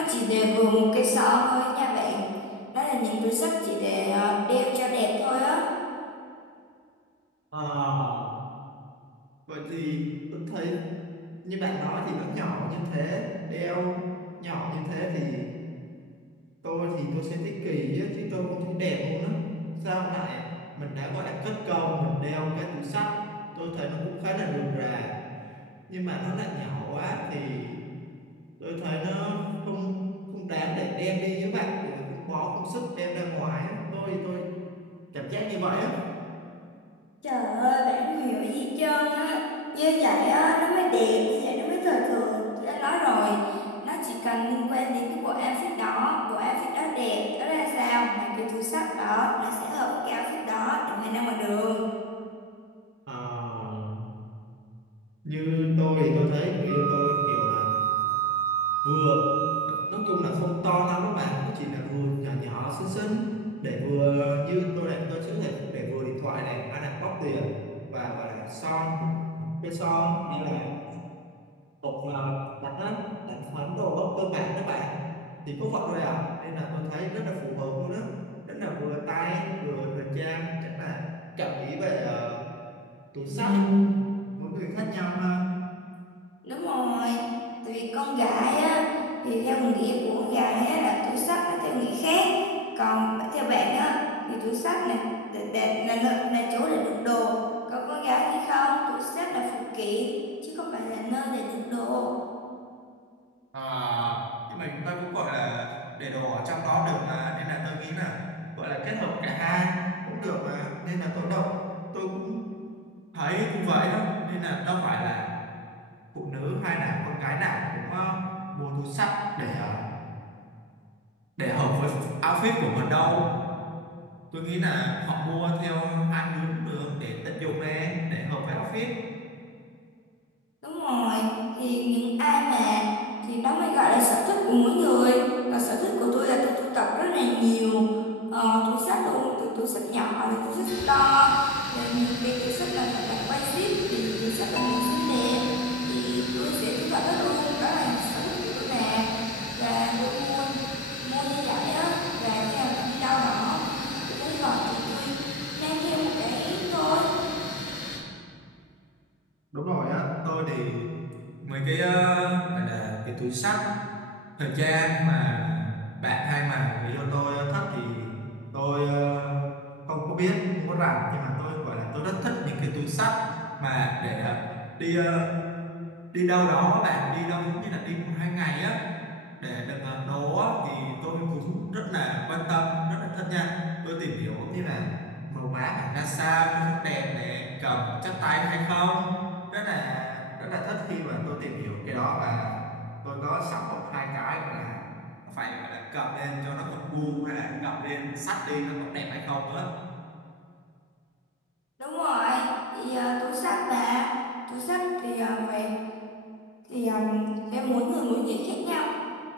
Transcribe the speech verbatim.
Chị để vừa một cái sọ thôi nha bạn. Đó là những túi xách chỉ để đeo cho đẹp thôi á. À, vậy thì tôi thấy như bạn nói thì nó nhỏ như thế, đeo nhỏ như thế thì tôi thì tôi sẽ thấy kỳ á, chứ tôi không thấy đẹp luôn á. Sao lại mình đã gọi là cất công mình đeo cái túi xách, tôi thấy nó cũng khá là rườm rà, nhưng mà nó lại nhỏ quá thì tôi thấy nó không không đáng để đem đi với bạn, để cũng bỏ công sức đem ra ngoài á. tôi tôi cảm giác như vậy á. Trời ơi, bạn không hiểu gì trơn á. Như vậy á, nó mới đẹp, như vậy nó mới thời thượng. Đã nói rồi, nó chỉ cần liên quan đến cái bộ outfit đó. Bộ outfit đó đẹp, đó là sao? Mà cái túi xách đó, nó sẽ hợp với cái outfit đó để mà ra ngoài đường. À, như tôi thì tôi thấy người yêu tôi kiểu là vừa, nói chung là không to lắm các bạn, nó chỉ là vừa nhỏ nhỏ xinh xinh, để vừa như tôi lại tôi chữ này để vừa điện thoại này, hay là bóp tiền và và là son, cái son như là hộp là đặt á, đặt phấn đồ gốc cơ bản các bạn, thì có vật rồi à, nên là tôi thấy rất là phù hợp luôn đó, rất là vừa tay vừa thời trang, chắc là cảm nghĩ về uh, túi xách mỗi người khác nhau ha. Đúng rồi, tại vì con gái á thì theo nghĩa của con gái á là túi xách nó theo nghĩa khác, còn theo bạn á thì túi xách là để là, là, là chỗ để đựng đồ, còn con gái thì không, túi xách là phụ kiện chứ không phải là nơi để đựng đồ. À, nhưng mà chúng ta cũng gọi là để đồ ở trong đó được mà, nên là tôi nghĩ là gọi là kết hợp cả hai cũng được mà, nên là tôi đâu tôi cũng thấy như vậy đó, nên là đâu phải là phụ nữ hay là con gái nào cũng uh, mua túi xách để uh, để hợp với outfit của mình đâu. Tôi nghĩ là họ mua theo hai hướng được, để tận dụng này, để hợp với outfit. Đúng rồi, thì những ai mà thì đó mới gọi là sở thích của mỗi người. Và sở thích của tôi là tôi tụ tập rất là nhiều uh, túi xách luôn, từ túi xách nhỏ đến túi xách to, đến cái túi xách là phải đặt quay zip, thì túi xách là một xinh đẹp, thì tôi sẽ tụ tập hết luôn. Đó là sở thích của tôi nè, và tôi mua mua như vậy á, và khi mà đi đâu đó tôi thấy gọi thì tôi mang theo một cái thôi. Đúng rồi á, tôi thì mấy cái uh, gọi là cái túi xách thời trang mà bạn hay mà người yêu tôi thích thì tôi uh, không có biết, không có rành, nhưng mà tôi gọi là tôi rất thích những cái túi xách mà để uh, đi uh, đi đâu đó bạn, đi đâu giống như là đi một hai ngày á, để đựng uh, đồ á, thì tôi cũng rất là quan tâm, rất là thích nha. Tôi tìm hiểu như là màu mã phải ra sao cho nó đẹp này, cầm chắc tay hay không, rất là rất là thích khi mà tôi tìm hiểu cái đó, và tôi có sắm một hai cái là phải là cầm lên cho nó còn buông, hay là cầm lên xách đi nó còn đẹp hay không nữa. Đúng rồi, thì uh, túi xách mà túi xách thì uh, phải thì um, theo mỗi người mỗi chuyện khác nhau.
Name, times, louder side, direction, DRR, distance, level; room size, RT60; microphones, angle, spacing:
voice 1, 0.0-2.3 2.7-5.7 37.2-39.4 39.7-51.9 86.4-87.2 87.6-88.9 89.2-92.3 92.8-94.0 94.3-97.4 97.7-100.2 100.5-102.1 130.6-131.3 131.6-132.9 133.3-138.1 138.3-141.4 141.7-145.5 145.9-149.1 149.6-150.6 151.0-157.1 201.8-204.2 204.5-205.7 206.7-208.8, left 1 dB, 85° left, -2 dB, 1.2 m, -26 dB
voice 2, 7.5-8.4 9.5-10.8 11.4-14.1 14.4-15.5 16.6-19.4 19.8-20.5 20.8-23.2 23.6-25.1 25.9-27.9 28.6-30.0 30.3-34.5 35.1-36.0 53.1-54.1 55.2-57.7 58.8-59.3 59.7-63.3 63.6-67.6 67.9-69.1 69.4-70.8 71.8-75.0 75.5-78.1 78.5-81.0 81.4-82.4 83.1-83.9 84.4-85.5 103.5-105.7 106.0-108.2 108.6-111.6 111.9-112.5 113.1-115.3 116.1-118.2 118.5-119.8 121.4-123.3 124.3-129.0 159.5-160.9 161.4-163.7 164.4-168.2 168.5-169.5 169.9-173.2 173.6-174.4 174.8-175.3 176.1-178.8 179.4-184.9 185.3-189.2 189.5-192.7 193.0-194.9 195.3-199.7, right 1 dB, 90° right, 1 dB, 1.0 m, -28 dB
Wind instrument woodwind instrument, 56.7-60.3, right 10 dB, 50° right, 0.9 m, -27 dB
sound 1, 140.6-158.0, left 2 dB, 45° left, 0.8 m, -35 dB
Mallet percussion, 144.6-148.6, left 1 dB, 10° left, 0.3 m, -32 dB
9.5 x 4.2 x 4.0 m, 2.2 s
head